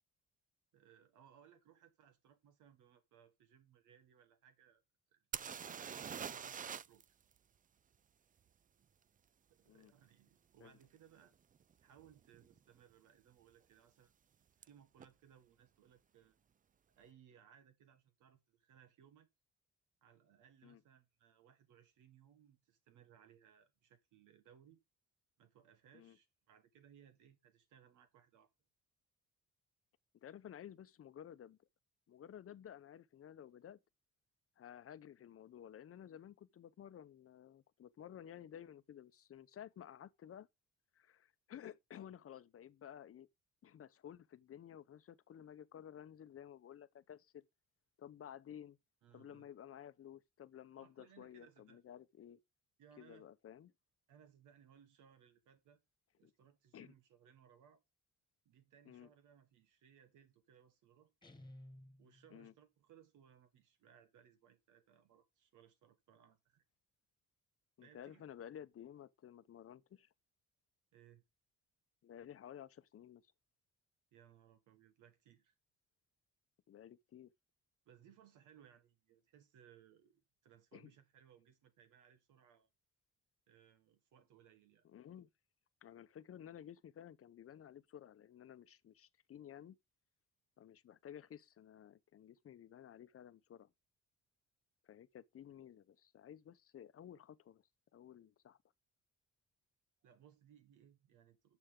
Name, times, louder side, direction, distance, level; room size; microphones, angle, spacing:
voice 1, 0.7-4.8 5.1-7.0 9.5-11.3 11.8-14.1 14.5-16.4 16.9-19.3 20.0-24.8 25.4-28.5 49.0-49.5 50.8-51.8 52.8-53.3 54.1-55.8 56.2-57.8 58.4-61.1 62.0-66.6 67.8-68.2 70.9-71.2 74.1-75.5 77.8-82.7 83.5-84.9 100.0-101.6, right 9 dB, 85° right, 1.5 m, -65 dB
sound 1, 5.3-7.0 7.3-7.4 10.8-10.9 11.6-11.7 12.0-12.6 14.6-14.7 15.0-15.1, right 7 dB, 30° right, 0.4 m, -44 dB
voice 2, 30.2-31.6 32.1-33.8 34.6-40.5 40.9-43.3 43.6-47.4 48.0-48.8 49.1-52.4 53.0-53.7 56.2-56.3 56.7-56.9 58.9-59.1 62.3-62.5 67.8-70.1 72.0-73.2 76.7-77.3 80.7-80.9 84.8-85.3 85.8-89.8 90.6-93.7 94.8-97.6 97.9-98.6, left 10 dB, 50° left, 0.7 m, -54 dB
Guitar, 61.2-62.5, left 1 dB, 15° left, 1.7 m, -56 dB
10.0 x 7.0 x 3.7 m
cardioid pair, 100°, 30 cm